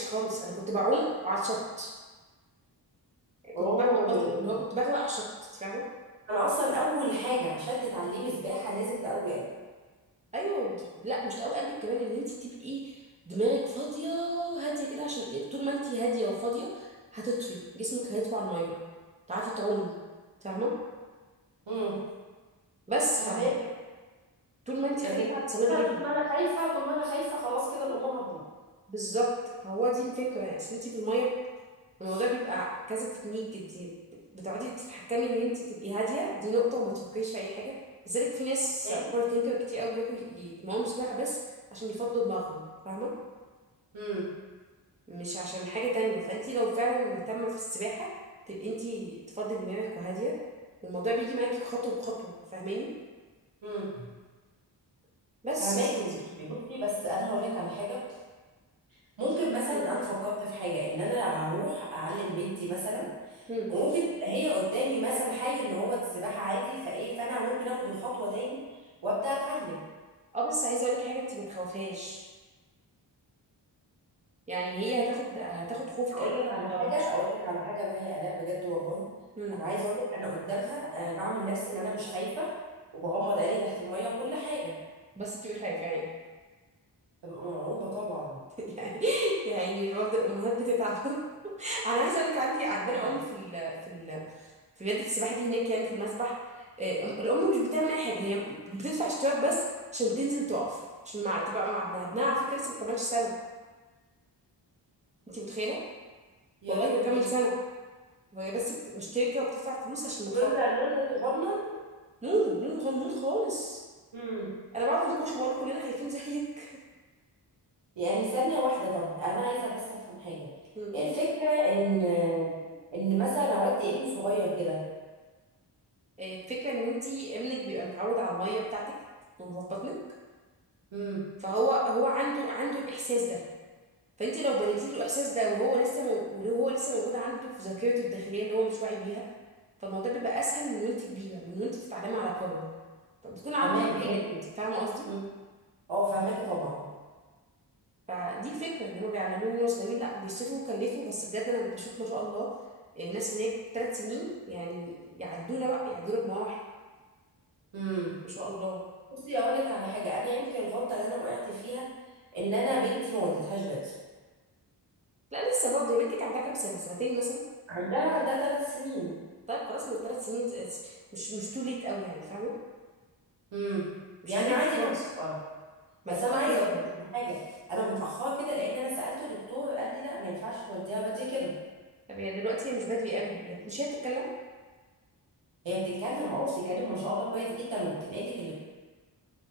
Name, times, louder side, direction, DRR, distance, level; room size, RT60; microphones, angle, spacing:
voice 1, 0.0-1.9 3.4-5.8 10.3-13.0 13.3-18.7 19.3-19.9 20.4-20.7 22.9-23.5 24.7-25.8 28.9-29.3 29.6-31.3 32.0-33.9 34.3-37.7 38.1-41.4 41.7-43.1 45.1-48.1 48.5-50.3 50.8-52.9 55.4-55.9 59.7-59.9 63.5-63.7 70.3-72.3 74.5-76.9 79.4-79.6 85.2-86.0 88.6-94.2 94.8-96.3 96.8-99.6 99.9-100.8 101.1-103.3 105.3-105.8 106.7-107.5 108.3-110.5 112.2-113.8 114.7-116.7 120.8-120.9 126.2-128.8 129.4-130.0 131.4-133.4 134.2-139.3 139.8-142.6 143.2-144.2 144.6-145.1 148.1-152.5 153.0-156.6 158.2-158.8 165.3-167.4 169.5-172.5 174.2-175.0 176.0-176.8 182.1-184.3, right 1 dB, 15° right, -5 dB, 0.6 m, -31 dB
voice 2, 3.5-4.4 6.3-9.4 21.7-22.0 23.2-23.5 25.0-25.3 25.7-28.4 38.8-39.0 43.9-44.3 53.6-54.1 55.6-56.1 56.4-58.0 59.2-63.1 63.7-68.6 69.0-69.8 76.1-79.0 79.5-82.5 82.9-84.7 87.2-88.4 92.8-93.0 106.6-107.2 110.3-111.7 114.1-114.5 118.0-120.5 120.9-122.6 122.9-124.8 130.9-131.2 143.6-144.4 145.1-145.2 145.9-146.8 157.7-158.1 159.2-161.8 162.3-163.9 167.7-169.1 173.5-173.8 174.3-175.3 176.1-176.7 177.0-177.4 177.7-181.5 185.6-188.5, right 1 dB, 90° right, -7 dB, 0.9 m, -31 dB
3.6 x 2.0 x 2.6 m, 1.3 s
wide cardioid pair, 100°, 44 cm